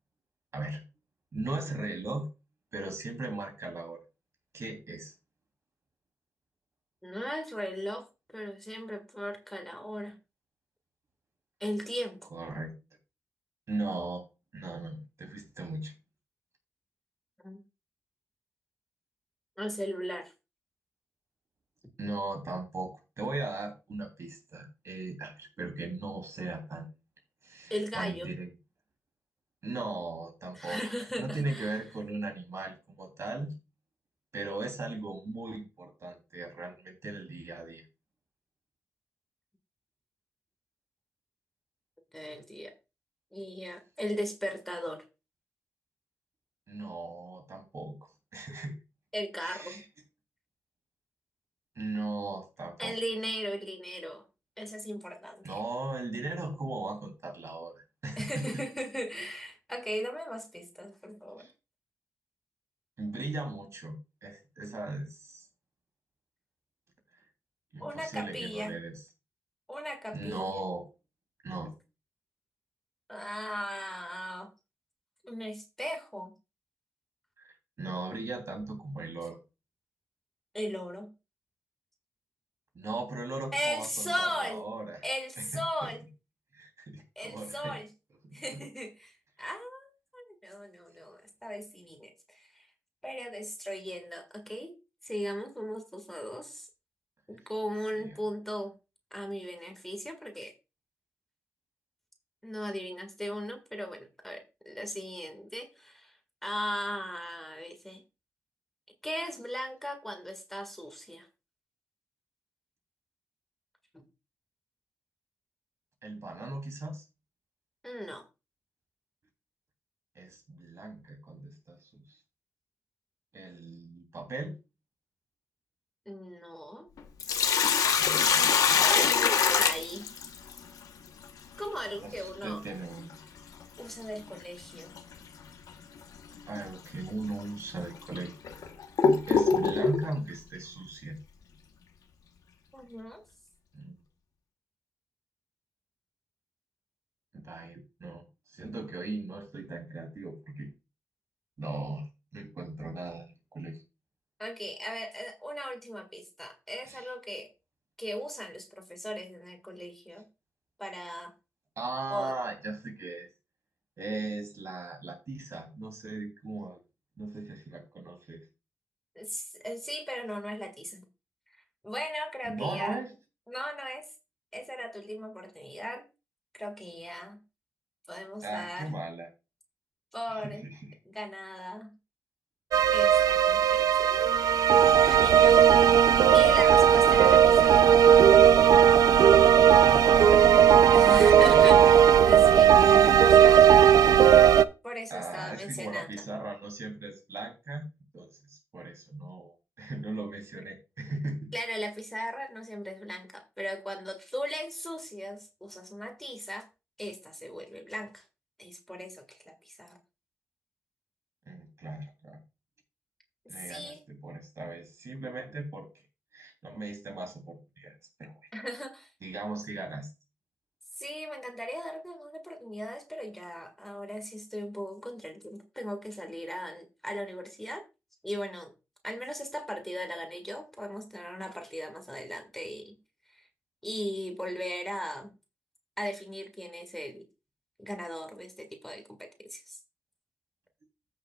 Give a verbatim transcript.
A ver, no es reloj, pero siempre marca la hora. ¿Qué es? No es reloj, pero siempre marca la hora. El tiempo. Correcto. No, no, no, te fuiste mucho. El celular. No, tampoco. Te voy a dar una pista. Eh, a ver, pero que no sea tan, El tan gallo. directa. No, tampoco. No tiene que ver con un animal como tal, pero es algo muy importante realmente en el día a día. Del día. Y ya, el despertador. No, tampoco. El carro. No, El tampoco. dinero, el dinero. Eso es importante. No, el dinero, ¿cómo va a contar la hora? Ok, dame más pistas, por favor. Brilla mucho. Es- esa es Una imposible que no capilla, le des. una capilla. No, no, Ah, un espejo. no brilla tanto como el oro. El oro. No, pero el oro, ¿cómo El va a contar la sol, hora? el sol, el sol. Correcto. Ah, no, no, no, esta vez sí vine. Pero destruyendo, ¿ok? Sigamos, vamos dos a dos. Con un Bien. punto a mi beneficio, porque no adivinaste uno, pero bueno, a ver, la siguiente. Ah, dice, ¿qué es blanca cuando está sucia? El banano quizás No, es blanca cuando está sucio. El papel, no, pero viene por ahí. Como algo que usted uno tiene un... usa del colegio. Algo que uno usa de colegio. Es blanca aunque esté sucia. Ujú. Mm, Vaya, no. Siento que hoy no estoy tan creativo porque no, no encuentro nada en el colegio. Ok, a ver, eh, una última pista. Es algo que, que usan los profesores en el colegio para... o- Ah, ya sé qué es. Es la, la tiza. No sé cómo, no sé si la conoces. s- eh, sí, pero no, no es la tiza. Bueno, creo que No, no ya... es. No, no es. Esa era tu última oportunidad. Creo que ya podemos Ah, qué dar mala. por ganada esta competencia. Gané yo. Y la respuesta era la tiza. Sí, era la tiza. Por eso Ah, estaba es que como la mencionando. pizarra no siempre es blanca, entonces por eso no, no lo mencioné. Claro, la pizarra no siempre es blanca, pero cuando tú la ensucias, usas una tiza, esta se vuelve blanca. Es por eso que es la pizarra. Mm, Claro, claro. Me Sí, ganaste por esta vez, simplemente porque no me diste más oportunidades, pero bueno, digamos que ganaste. sí, me encantaría darte más oportunidades, pero ya ahora sí estoy un poco contra el tiempo. Tengo que salir a, a la universidad. Y bueno, al menos esta partida la gané yo. Podemos tener una partida más adelante y, y volver a, a definir quién es el ganador de este tipo de competencias.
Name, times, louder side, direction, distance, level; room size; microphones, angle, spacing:
voice 1, 0.5-0.8 1.3-2.3 2.7-4.0 4.5-5.1 12.3-12.7 13.7-14.2 14.5-15.9 22.0-26.9 27.4-28.5 29.6-30.8 31.2-33.6 34.3-37.8 46.7-48.0 48.3-48.8 49.4-49.8 51.8-52.9 55.4-58.4 61.4-61.5 63.0-65.5 67.7-69.0 70.1-70.9 71.4-71.7 77.4-79.4 82.7-85.0 85.4-85.9 86.5-87.8 88.5-88.6 98.0-98.1 116.0-117.0 120.1-122.2 123.3-124.6 128.0-128.8 132.0-133.2 136.5-138.3 139.3-141.2 143.7-144.0 147.3-148.2 148.5-150.7 151.6-153.8 156.8-157.1 161.8-163.3 164.0-166.8 167.2-168.4 172.4-173.1 178.4-179.3 180.3-181.0 189.8-191.7 195.1-197.9 198.1-201.5 211.5-212.4 213.5-215.9 216.3-218.4 219.2-220.1, right 2 dB, 55° right, 2.9 m, -38 dB
voice 2, 7.0-8.1 8.3-10.1 11.6-12.3 17.4-17.6 19.6-20.3 27.7-28.3 30.5-31.8 42.1-42.7 43.3-45.0 49.1-49.8 52.8-54.2 54.6-55.6 58.2-61.5 67.8-68.8 69.7-70.4 73.1-74.5 75.2-76.3 80.5-81.1 83.5-84.7 85.0-86.0 87.1-87.9 88.3-92.7 93.0-94.7 95.0-96.7 97.3-98.7 99.1-100.5 102.4-106.2 106.4-108.0 109.0-111.3 113.9-114.0 117.8-118.2 126.0-126.9 128.1-128.4 128.8-130.1 131.6-132.6 133.8-134.9 142.7-143.2 154.4-157.5 158.0-160.2 160.8-161.3 162.1-162.3 169.1-171.1 171.8-173.0 173.5-174.1 174.5-176.0 176.5-177.4 178.1-178.9 180.1-180.7 181.0-181.9 182.9-184.2 185.0-185.9 186.3-188.0 190.9-193.9 194.8-196.2 201.5-206.7 207.0-208.2 208.6-210.0 213.6-214.0 218.5-219.1 221.0-227.8 228.2-228.7 229.0-232.9 233.3-233.5 233.8-235.3 236.0-237.2 237.8-239.8, equal, 5° left, 1.7 m, -38 dB
Sink (filling or washing), 127.0-130.6 133.0-133.1 135.0-135.2 135.7-135.8 136.6-136.7 137.4-137.5 138.1-140.0, left 6 dB, 85° left, 1.0 m, -24 dB
sound 1, 182.7-194.7, right 9 dB, 85° right, 0.4 m, -18 dB
15.0 x 6.5 x 2.3 m
cardioid pair, 95°, 6 cm